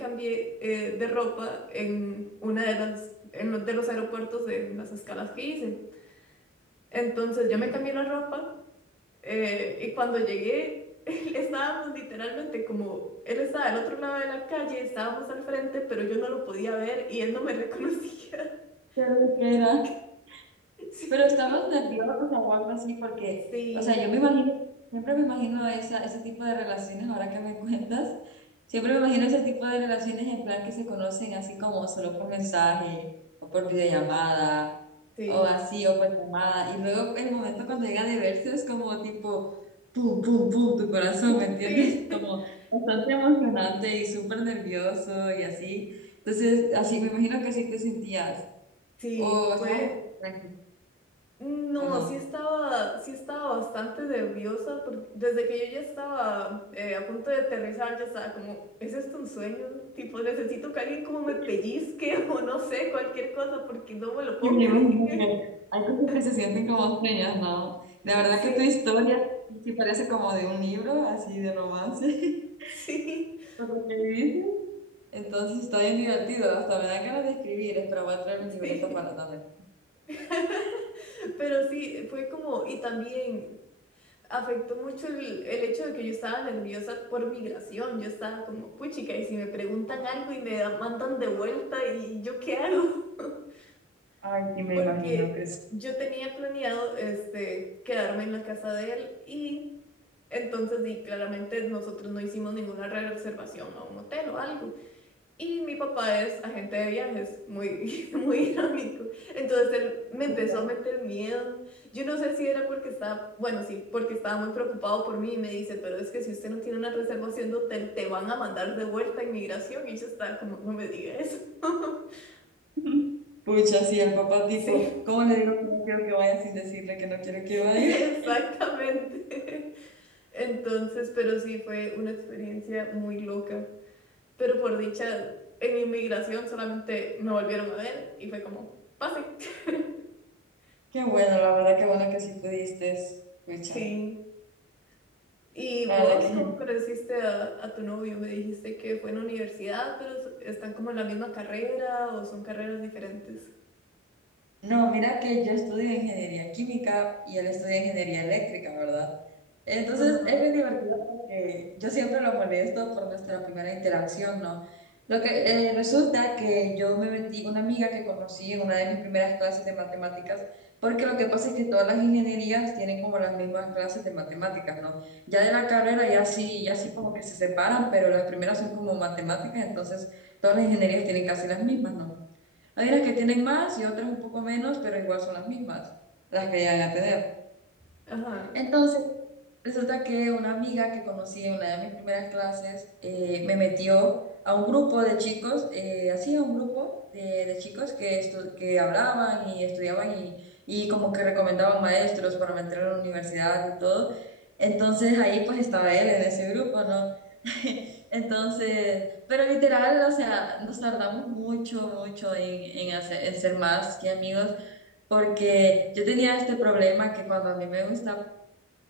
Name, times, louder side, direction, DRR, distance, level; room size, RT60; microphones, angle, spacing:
voice 1, 0.0-3.0 3.3-5.8 6.9-8.4 9.2-10.7 11.1-13.0 13.3-18.5 20.9-21.4 23.5-24.0 35.2-35.5 41.3-41.4 41.6-42.2 49.0-49.9 51.4-65.2 66.1-66.2 68.1-68.7 68.9-69.0 72.8-73.6 78.6-79.0 80.1-83.5 84.3-93.7 94.7-95.2 95.7-99.6 100.3-104.7 105.4-122.4 124.7-124.9 127.5-130.0 130.3-133.6 134.4-135.3 135.6-138.7 139.0-139.9 143.7-144.2 145.5-153.4 160.0-160.4 188.1-188.6, equal, 5° left, -3 dB, 5.2 m, -31 dB
voice 2, 19.0-19.8 20.3-20.4 21.1-23.5 23.7-24.6 24.9-28.1 28.7-33.1 33.5-34.7 35.3-39.5 39.9-42.4 42.7-45.9 46.2-48.4 49.2-49.9 50.2-50.5 51.8-52.1 64.4-67.8 68.0-69.2 69.5-72.9 73.6-74.6 75.1-79.4 94.2-95.5 122.8-123.1 123.5-128.3 140.9-143.1 143.5-143.8 145.9-146.5 154.6-159.1 159.7-164.6 165.1-170.4 170.8-175.0 175.3-180.0 180.4-182.1 182.8-185.8 186.3-187.3 188.5-189.1 189.6-194.1 194.4-200.3 200.7-204.3 204.6-207.1 207.4-214.8 215.1-218.2, right 1 dB, 75° right, 3 dB, 2.2 m, -26 dB
16.5 x 13.5 x 5.2 m, 0.80 s
head